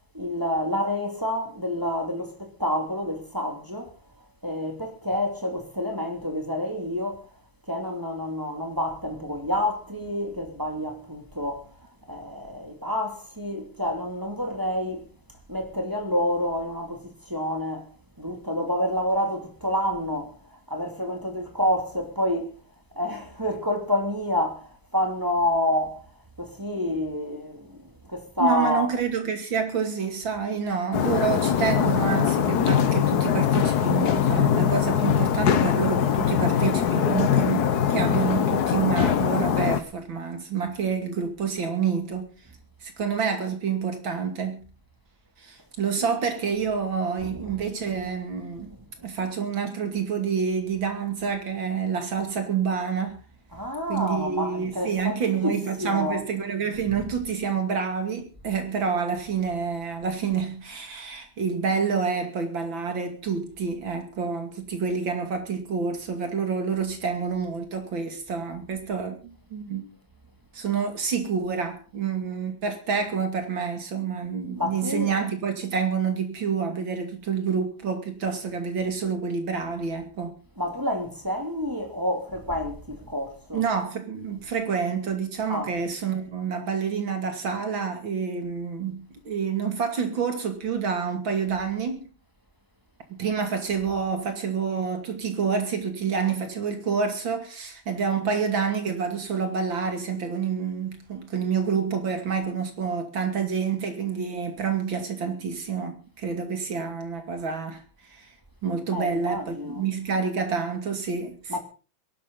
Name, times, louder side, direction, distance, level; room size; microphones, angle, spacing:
voice 1, 0.1-3.9 4.4-7.3 7.7-15.1 15.5-17.9 18.2-22.5 22.9-26.1 26.4-28.9 46.0-46.1 47.2-47.6 48.6-49.1 53.5-56.2 74.6-75.1 80.6-83.6 85.5-85.7 108.9-109.8 111.5-111.6, left 1 dB, 10° right, 2.6 m, -28 dB
voice 2, 28.4-42.3 42.8-44.6 45.4-48.7 49.0-53.2 53.9-69.9 70.5-80.3 83.5-92.1 93.2-107.8 108.1-108.3 108.6-111.6, right 6 dB, 75° right, 3.3 m, -28 dB
sound 1, 30.9-39.8, left 8 dB, 55° left, 1.4 m, -22 dB
22.0 x 12.0 x 3.9 m
omnidirectional pair, 2.1 m